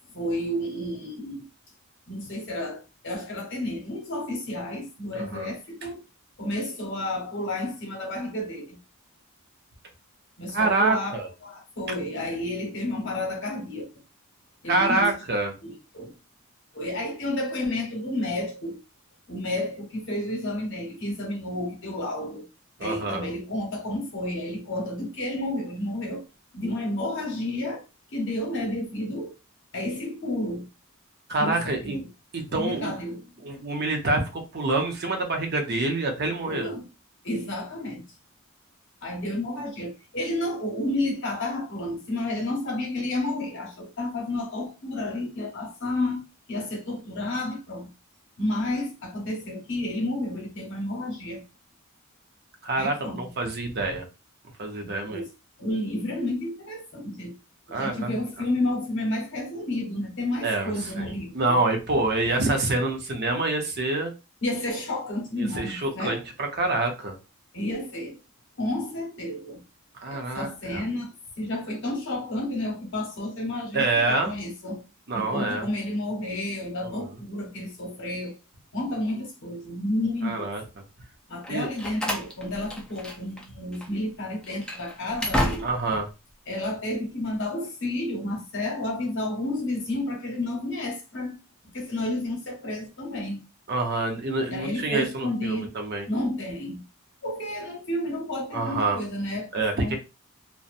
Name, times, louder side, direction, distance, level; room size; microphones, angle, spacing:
voice 1, 0.1-1.4 2.1-6.0 6.4-8.8 10.4-13.9 14.6-15.2 15.6-16.1 16.7-18.8 19.3-22.4 22.8-26.2 26.5-27.8 28.1-29.3 29.7-30.7 31.4-32.1 32.5-33.2 36.4-36.9 37.2-38.0 39.0-46.2 46.5-47.9 48.4-51.4 52.8-53.2 54.8-55.3 55.6-57.3 57.7-61.6 64.4-66.2 67.5-68.2 68.6-69.6 70.1-71.1 71.4-74.8 75.1-78.4 78.7-80.5 81.3-85.7 86.5-91.4 91.7-93.4 94.5-95.7 96.1-96.8 97.2-100.0, left 1 dB, 55° left, 0.9 m, -31 dB
voice 2, 5.1-5.5 10.5-11.3 14.7-15.5 22.8-23.2 31.3-32.0 32.3-32.9 33.4-36.7 52.6-54.1 54.6-55.2 57.7-58.1 60.4-64.1 65.4-67.2 70.0-70.8 73.7-74.3 75.1-75.7 76.8-77.0 80.2-80.6 81.5-81.7 85.6-86.1 93.7-96.1 98.5-99.0 99.5-100.0, right 2 dB, 50° right, 0.6 m, -26 dB
Slam, 81.4-83.5 83.7-83.9 84.4-86.0, equal, 5° left, 0.4 m, -31 dB
2.7 x 2.1 x 2.5 m
head